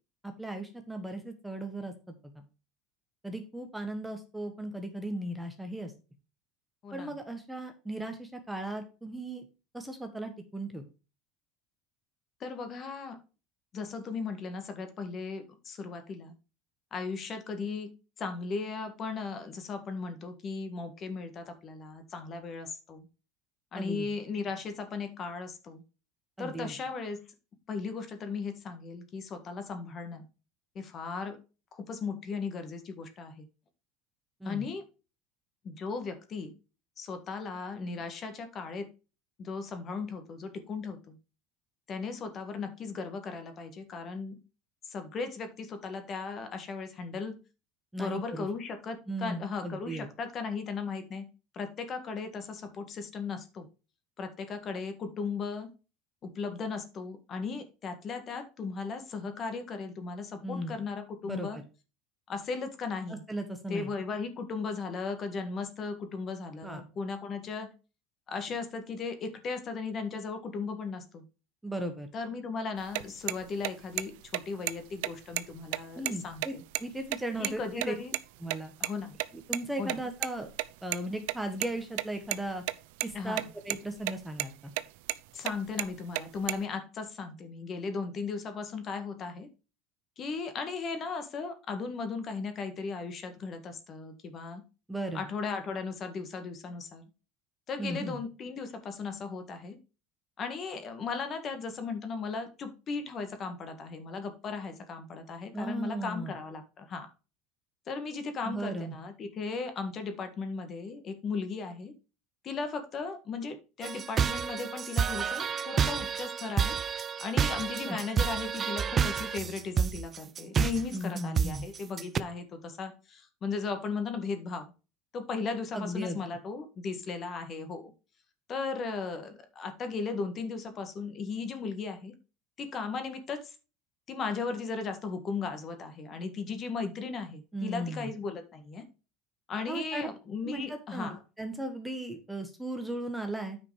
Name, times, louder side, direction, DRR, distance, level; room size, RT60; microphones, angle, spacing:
voice 1, 0.2-2.1 3.2-5.9 6.9-9.4 9.7-10.8 23.7-24.1 26.4-26.7 34.4-34.6 47.9-48.5 49.1-50.0 60.4-60.8 61.2-61.6 63.1-63.9 66.6-66.8 71.6-72.1 76.0-76.5 76.8-77.9 78.4-78.7 79.3-80.5 80.8-82.6 83.0-84.7 94.9-95.2 97.8-98.2 105.5-106.4 108.4-108.9 117.9-118.3 120.9-121.7 125.7-126.2 137.5-138.1 139.7-140.1 140.4-143.6, right 1 dB, 5° right, 6 dB, 1.2 m, -36 dB
voice 2, 6.8-7.1 12.4-13.2 13.7-16.3 16.9-17.9 18.2-23.1 23.7-25.8 26.4-27.2 27.7-30.2 30.7-31.4 31.7-33.5 34.4-34.8 35.6-36.5 37.0-38.9 39.4-41.2 41.9-44.3 44.8-47.3 48.0-51.2 51.5-53.7 54.2-55.7 56.2-61.6 62.3-63.2 63.7-67.7 68.3-71.2 72.1-76.6 77.4-78.1 78.8-79.2 79.8-80.0 83.1-83.5 85.3-89.5 90.2-94.6 95.1-97.0 97.7-99.8 100.4-107.1 107.9-111.9 112.4-116.8 117.2-124.7 125.1-127.9 128.5-132.1 132.6-133.5 134.1-138.8 139.5-141.1, left 4 dB, 35° left, 8 dB, 1.7 m, -36 dB
sound 1, 72.8-77.9 78.1-78.2 78.5-78.6 78.8-78.9 79.2-79.3 79.5-79.6 79.9-81.0 81.2-81.7 82.0-82.7 83.0-83.4 83.7-84.1 84.4-84.5 84.8-85.2 85.5-86.6, right 19 dB, 80° right, 0.6 m, -31 dB
sound 2, 113.8-122.2, right 7 dB, 25° right, 0.5 m, -29 dB
9.4 x 5.2 x 4.8 m, 0.31 s
cardioid pair, 145°, 0 cm